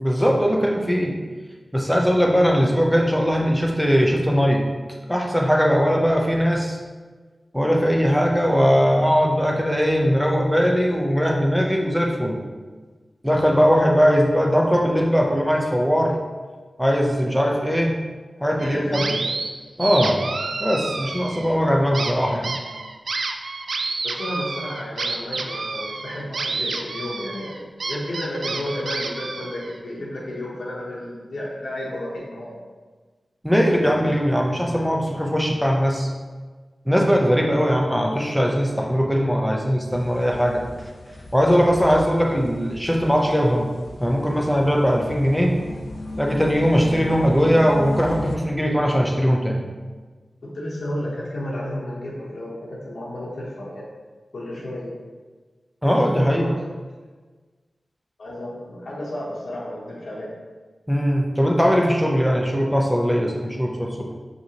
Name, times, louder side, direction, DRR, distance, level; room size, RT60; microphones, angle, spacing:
voice 1, 0.0-1.1 1.7-4.6 5.1-6.8 7.5-12.4 13.2-16.2 16.8-17.9 18.4-19.0 19.8-20.2 20.6-22.5 33.4-36.1 36.9-40.6 41.3-43.7 44.0-45.5 46.2-49.6 55.8-56.5 60.9-64.1, equal, ahead, -1 dB, 0.6 m, -20 dB
voice 2, 18.6-19.2 24.0-32.6 50.4-53.9 54.3-54.9 56.1-56.5 58.2-60.3, left 1 dB, 80° left, -6 dB, 0.8 m, -32 dB
sound 1, 18.6-19.5 19.8-21.6 21.9-29.8, right 3 dB, 85° right, 0.3 m, -29 dB
sound 2, 39.9-48.4, left 1 dB, 60° left, 0.4 m, -37 dB
5.6 x 2.9 x 2.8 m, 1.4 s
wide cardioid pair, 105°, 0 cm